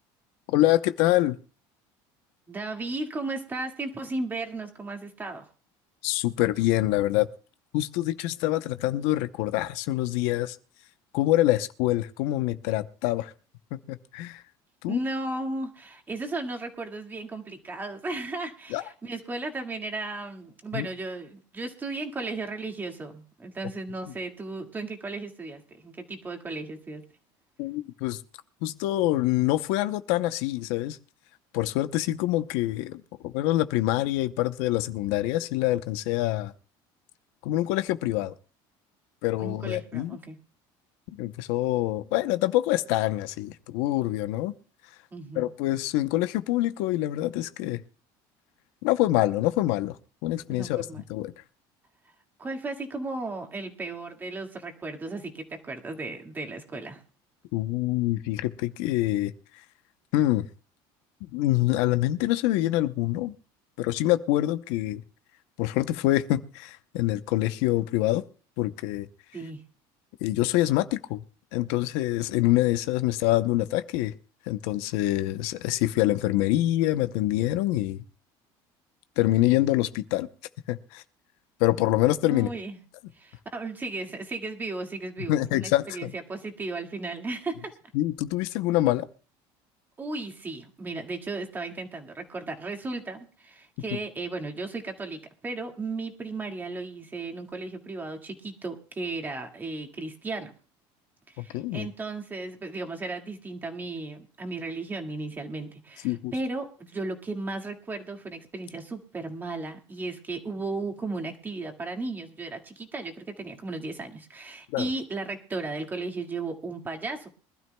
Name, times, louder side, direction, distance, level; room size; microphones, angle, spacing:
voice 1, 0.5-1.4 6.0-7.3 7.7-10.6 11.1-13.3 13.9-14.4 14.8-15.0 18.7-18.8 20.7-20.9 27.6-28.2 28.6-31.0 31.5-36.5 37.4-38.3 39.2-40.2 41.2-44.5 45.4-47.8 48.8-49.9 50.2-50.8 51.1-51.3 57.5-59.3 60.1-60.5 61.3-63.3 63.8-65.0 65.6-68.2 68.6-69.1 70.2-71.2 71.5-74.1 74.5-78.0 79.2-80.3 80.7-81.0 81.6-82.5 85.3-86.1 87.9-89.0 93.9-94.0 101.4-101.9 106.0-106.3 114.7-114.8, left 16 dB, 80° left, 0.7 m, -25 dB
voice 2, 2.5-5.5 14.9-27.0 39.4-40.4 45.1-45.5 50.5-51.0 52.4-57.0 69.3-69.6 82.3-82.8 83.1-87.7 90.0-100.5 101.3-117.3, right 3 dB, 20° right, 2.0 m, -35 dB
24.0 x 12.5 x 2.2 m
cardioid pair, 145°, 11 cm